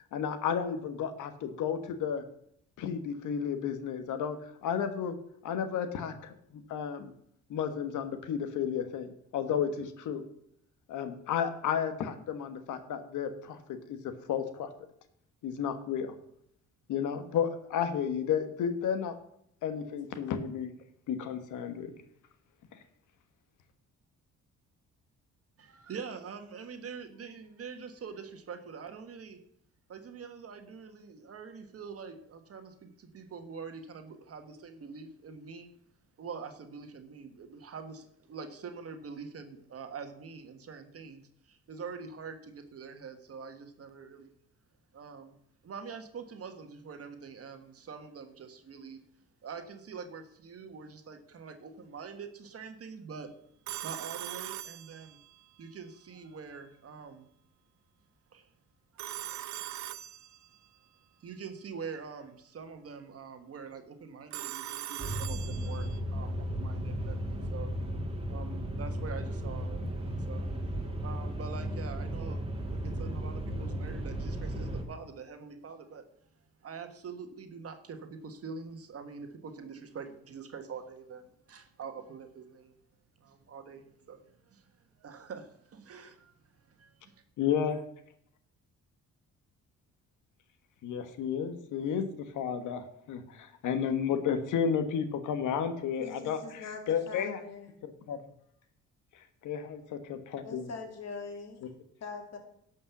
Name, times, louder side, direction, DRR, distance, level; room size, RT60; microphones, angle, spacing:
voice 1, 0.1-2.2 2.8-5.2 5.4-7.1 7.5-10.2 10.9-14.7 15.4-16.1 16.9-19.2 19.6-20.7 21.1-21.9 87.4-87.8 90.8-97.4 97.8-98.2 99.4-100.7, left 7 dB, 80° left, 9 dB, 1.4 m, -32 dB
voice 2, 25.6-29.4 29.9-35.7 36.2-44.3 44.9-45.4 45.6-49.0 49.4-53.3 53.8-55.2 55.6-57.3 58.3-58.5 58.9-59.4 61.2-70.4 71.0-76.0 76.6-82.7 83.2-84.6 85.0-86.3 86.7-87.1, right 5 dB, 50° right, 7 dB, 1.5 m, -45 dB
Telephone, 53.7-55.4 59.0-60.7 64.3-66.0, right 13 dB, 70° right, 0.7 m, -41 dB
sound 1, 65.0-74.8, equal, 20° right, 2.3 m, -35 dB
voice 3, 96.0-97.7 100.4-101.6 102.0-102.4, left 4 dB, 60° left, 4 dB, 2.7 m, -42 dB
11.5 x 5.4 x 7.1 m, 0.70 s
cardioid pair, 90°, 30 cm